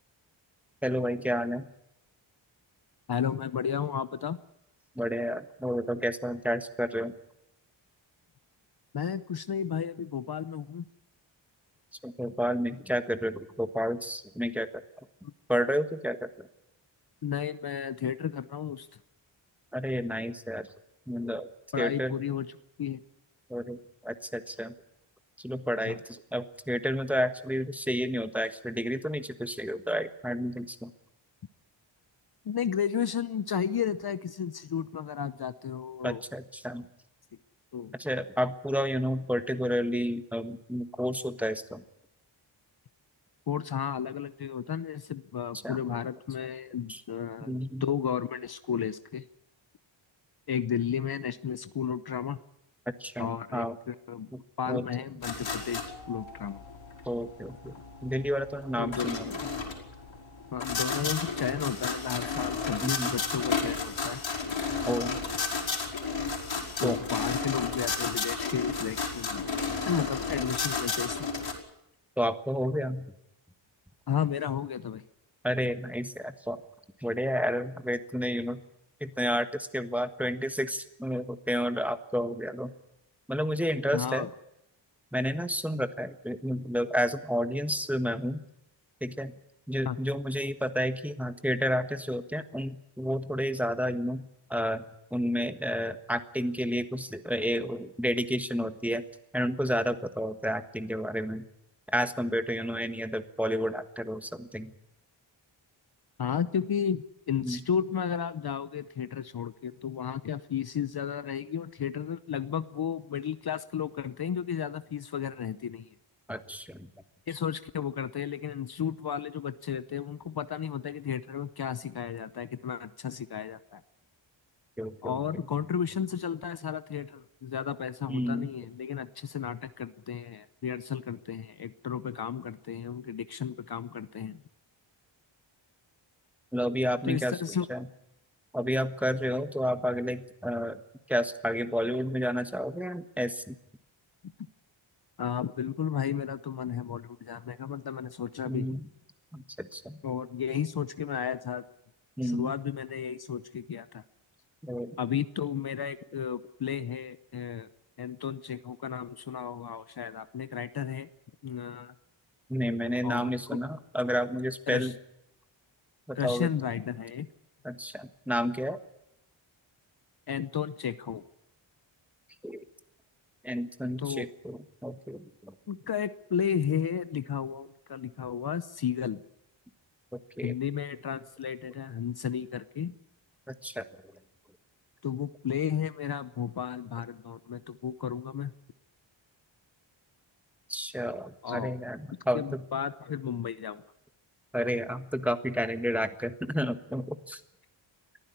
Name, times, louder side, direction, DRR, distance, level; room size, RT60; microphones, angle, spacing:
voice 1, 0.8-1.7 4.9-7.1 12.0-14.7 15.5-16.5 19.7-20.7 21.1-21.5 21.8-22.1 23.5-24.7 25.4-30.9 36.0-36.8 38.0-41.8 45.6-45.8 46.9-47.0 47.5-47.8 53.0-53.8 54.3-54.8 57.1-57.7 58.0-59.3 62.8-63.1 64.9-65.2 66.8-67.0 72.2-73.1 75.4-76.6 77.0-78.6 79.0-82.7 83.3-84.3 85.1-88.4 89.0-89.3 89.7-94.2 94.5-94.8 95.1-99.0 99.3-101.5 101.9-104.7 107.4-107.6 116.3-116.9 124.8-125.2 128.1-128.5 136.5-137.4 137.7-137.9 138.5-140.8 141.1-143.5 148.4-148.8 149.3-150.0 152.2-152.5 154.6-154.9 162.5-164.9 166.1-166.5 167.6-168.8 172.4-172.6 173.4-175.5 180.4-180.5 183.5-183.8 190.7-192.6 194.5-197.4, equal, 5° right, 9 dB, 1.4 m, -31 dB
voice 2, 3.1-4.4 8.9-10.9 15.2-15.3 17.2-18.9 21.7-22.5 22.8-23.0 25.9-26.0 32.4-36.2 37.7-37.9 43.5-49.2 50.5-52.4 53.2-54.3 54.6-56.6 58.8-59.1 60.5-64.2 66.8-69.4 69.9-71.3 74.1-75.0 83.9-84.3 89.8-90.0 106.2-115.9 117.3-123.8 125.0-134.4 137.0-137.7 145.2-148.8 150.0-151.6 152.2-154.0 155.0-157.7 158.0-161.1 161.4-161.9 163.0-163.3 164.7-164.9 166.1-167.3 170.3-171.2 174.0-174.3 175.7-179.2 180.4-183.0 185.0-188.5 191.4-191.8 192.3-193.8, left 8 dB, 50° left, 14 dB, 0.8 m, -33 dB
sound 1, 55.2-71.5, left 4 dB, 70° left, 5.2 m, -33 dB
23.0 x 15.0 x 9.9 m, 0.84 s
wide cardioid pair, 150°, 48 cm